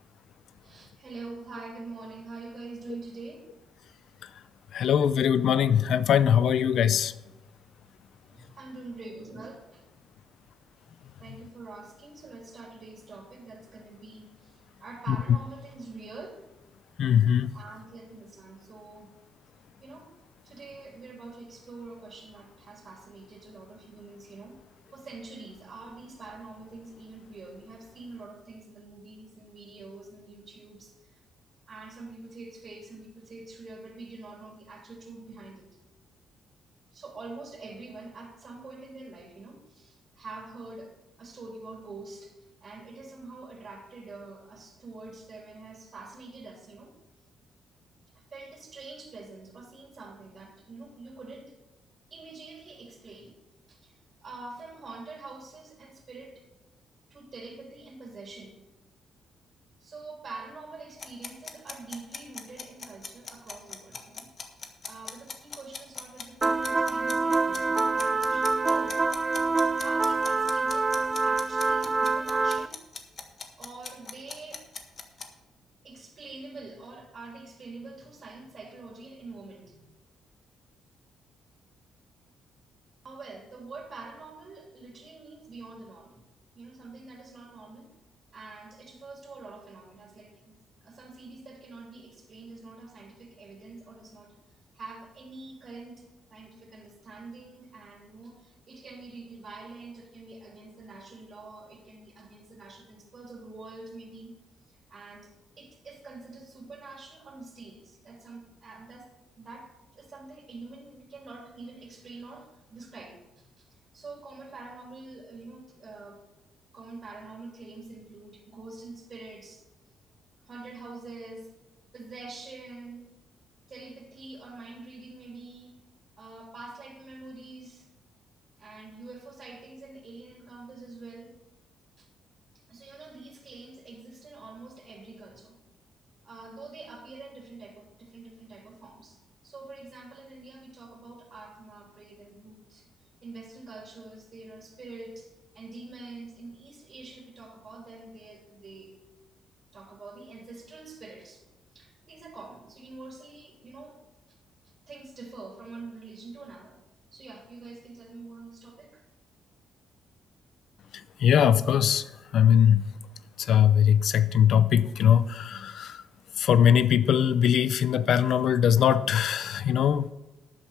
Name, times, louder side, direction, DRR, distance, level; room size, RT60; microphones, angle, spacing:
voice 1, 0.6-3.5 8.2-9.6 11.2-16.4 17.5-19.1 19.8-20.1 20.4-24.6 24.9-31.2 31.7-35.7 36.9-47.0 48.1-51.6 52.1-53.3 53.7-56.4 57.1-58.6 59.8-64.3 64.8-69.0 69.8-72.8 73.6-74.7 75.8-79.9 83.0-86.2 86.5-87.9 88.3-90.6 90.8-94.4 94.7-104.3 104.9-116.3 116.7-119.6 120.4-121.5 121.9-123.1 123.7-125.8 126.2-127.9 128.6-131.3 132.0-132.1 132.7-135.6 136.2-142.9 143.2-148.9 149.7-151.4 151.7-154.1 154.9-156.8 157.1-159.0, right 3 dB, 45° right, 2 dB, 3.2 m, -45 dB
voice 2, 4.7-7.1 15.1-15.2 17.0-17.5 161.2-163.0 163.4-166.0 166.4-170.1, left 9 dB, 70° left, 15 dB, 0.5 m, -21 dB
sound 1, 61.0-75.3, left 5 dB, 45° left, 1.5 m, -40 dB
sound 2, 66.4-72.7, right 3 dB, 25° right, 0.4 m, -26 dB
12.0 x 9.1 x 4.4 m, 1.1 s
cardioid pair, 90°, 0 cm